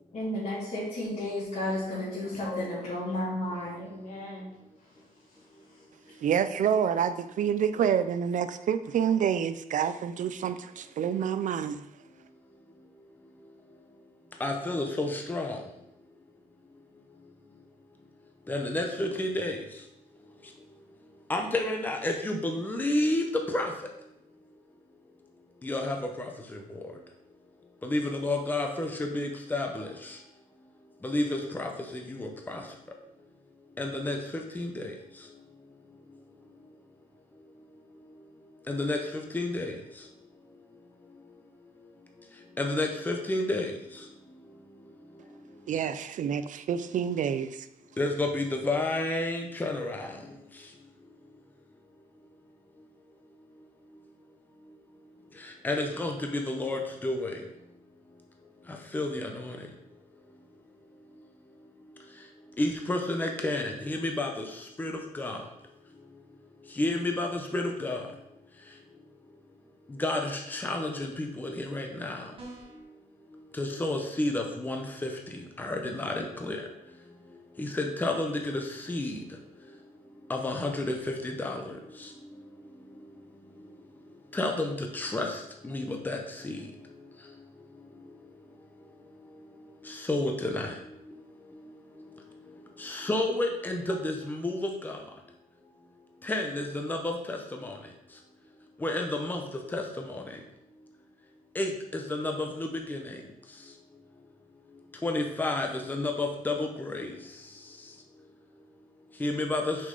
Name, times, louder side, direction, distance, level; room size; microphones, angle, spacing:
voice 1, 0.1-3.8, left 1 dB, 50° left, 2.4 m, -32 dB
voice 2, 1.9-2.6 3.7-6.2, left 1 dB, 70° left, 2.6 m, -45 dB
voice 3, 6.2-11.8 45.7-47.7, right 8 dB, 60° right, 0.4 m, -28 dB
voice 4, 14.4-15.6 18.5-19.6 21.3-23.7 25.6-26.3 27.8-29.9 31.0-32.6 33.8-34.2 34.5-34.9 38.7-39.0 39.3-39.7 42.6-43.7 48.0-50.1 55.6-57.4 58.9-59.6 62.6-64.5 64.8-65.4 66.8-68.0 70.0-72.2 73.6-75.1 75.6-76.6 77.6-79.2 80.3-81.0 81.2-81.6 84.3-85.4 85.6-86.2 86.4-86.6 89.9-90.7 92.8-95.0 96.2-97.7 98.8-99.4 99.7-99.8 100.1-100.2 101.6-103.2 105.0-107.1 109.2-109.8, left 2 dB, 10° left, 0.7 m, -30 dB
sound 1, 72.4-72.9, right 2 dB, 35° right, 1.4 m, -45 dB
6.5 x 5.5 x 3.8 m
wide cardioid pair, 175°, 15 cm